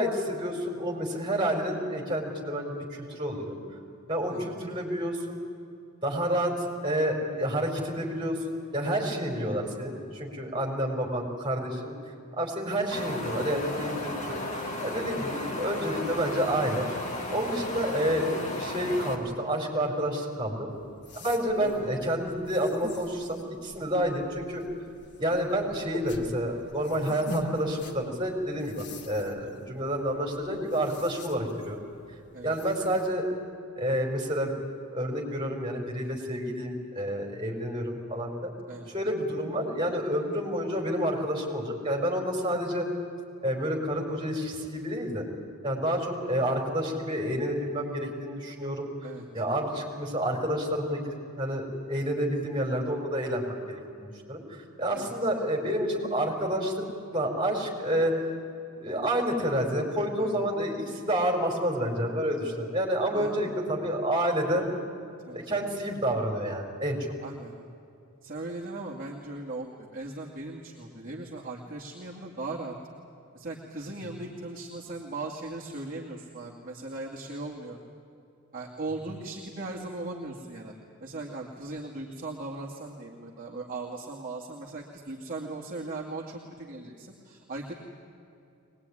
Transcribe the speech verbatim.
hissediyorsun. O mesela her ailenin kendi içinde bence bir kültürü oluyor. Ve o kültürle büyüyorsun. Daha rahat e, hareket edebiliyorsun. Yani her şeyi biliyorlar senin. Çünkü annen, baban, kardeşin. Abi senin her şeyi biliyorlar. Yani, yani dediğim gibi öncelikle bence aile. Onun dışında e, şey kalmıştı, aşk ve arkadaşlık kaldı. Bence ben e, kendi adıma konuşursam ikisinde de aynıyım. Çünkü yani ben şeyi de mesela normal hayat arkadaşımı da mesela dediğim gibi e, cümlelerden anlaşılacak gibi arkadaşım olarak görüyorum. Yani ben sadece e, mesela örnek görüyorum yani biriyle sevgiliyim, e, evleniyorum falan filan. Şöyle bir durum var yani ömrüm boyunca benim arkadaşım olacak. Yani ben onunla sadece e, böyle karı koca ilişkisi gibi değil de yani daha çok e, arkadaş gibi eğlenebilmem gerektiğini düşünüyorum. Ya abi çık mesela arkadaşlarımla gidip hani eğlenebildiğim yerlerde onunla da eğlenmem gerektiğini düşünüyorum. Ya aslında e, benim için arkadaşlıkla aşk e, aynı teraziye koyduğun zaman da ikisi de ağır basmaz bence. Ben öyle düşünüyorum. Yani ama öncelikle tabii aileden kendisi gibi davranıyor yani en çok. Aynen. Sen öyle dedin ama bence öyle olmuyor. En azından benim için olmuyor. Ne bileyim ben arkadaşımın yanında daha rahat. Mesela kızın yanında ilk tanıştığında sen bazı şeyleri söyleyemiyorsun abi. Mesela ya da şey olmuyor. Yani olduğun kişi gibi her zaman olamıyorsun ya da. Mesela abi kızın yanında duygusal davransan değil mi? Ya da böyle ağlasan bağlasan. Mesela kız duygusal biri olsa öyle abi ona çok kötü geleceksin. Hareket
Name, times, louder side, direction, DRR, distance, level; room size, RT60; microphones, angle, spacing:
voice 1, 0.0-3.6 4.1-5.4 6.0-11.9 12.4-14.4 14.8-16.9 17.3-20.7 21.1-24.6 25.2-31.8 32.4-33.2 33.8-34.5 34.9-38.5 38.9-42.9 43.4-45.3 45.6-48.9 49.3-56.7 57.1-58.2 58.8-64.7 65.3-67.0, equal, 20° right, 1 dB, 4.7 m, -29 dB
Wind, 12.9-19.1, left 1 dB, 35° left, 2.8 m, -34 dB
sound 1, 20.7-33.1, left 1 dB, 50° left, 2.3 m, -45 dB
voice 2, 63.1-63.6 65.3-65.6 67.2-67.5 68.2-72.9 73.3-77.8 78.5-80.7 81.0-87.7, right 2 dB, 40° right, -4 dB, 2.3 m, -38 dB
23.5 x 20.0 x 9.9 m, 2.5 s
head